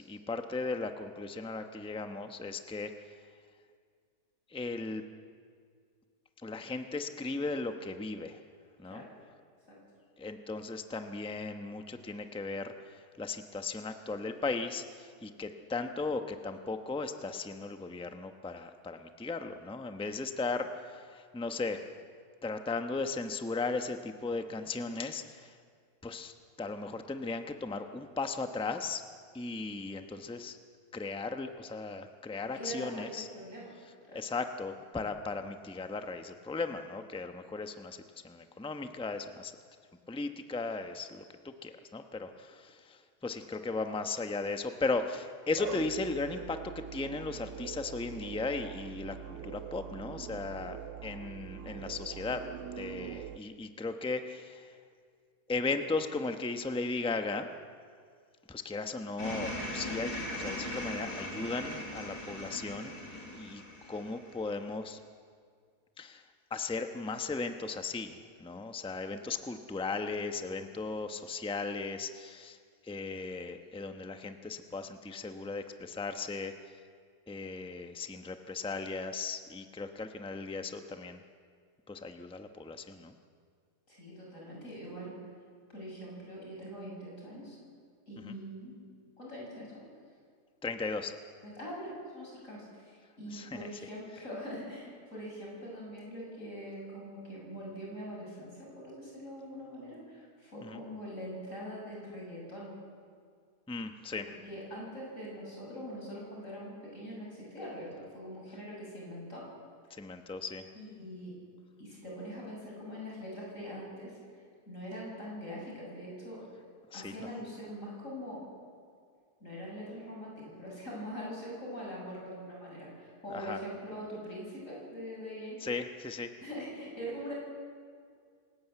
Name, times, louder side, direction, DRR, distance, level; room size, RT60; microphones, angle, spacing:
voice 1, 0.0-2.9 4.5-5.0 6.4-8.4 8.8-9.0 10.2-12.7 13.2-21.8 22.4-25.5 26.0-29.0 29.3-30.6 30.9-33.3 34.1-39.5 40.1-50.8 51.0-52.4 52.8-54.7 55.5-57.5 58.5-63.6 63.9-65.0 66.0-66.2 66.5-68.1 68.4-72.6 72.8-76.5 77.3-81.2 81.9-83.2 88.2-88.3 90.6-91.1 93.3-93.7 100.6-100.8 103.7-104.3 109.9-110.6 116.9-117.1 123.3-123.6 125.6-126.3, left 3 dB, 5° left, 6 dB, 0.8 m, -37 dB
voice 2, 32.5-33.7 34.1-34.2 83.9-85.1 85.7-87.6 88.1-88.7 89.2-89.7 91.4-102.7 104.3-109.5 110.1-110.2 110.7-111.3 111.8-114.2 114.7-116.4 116.9-118.4 119.4-125.6 126.4-127.3, equal, 55° left, -3 dB, 7.2 m, -43 dB
sound 1, 45.6-53.4, right 9 dB, 60° right, 0.9 m, -43 dB
sound 2, 59.2-64.6, left 1 dB, 75° left, 6.9 m, -39 dB
26.5 x 14.5 x 9.0 m, 2.1 s
omnidirectional pair, 1.7 m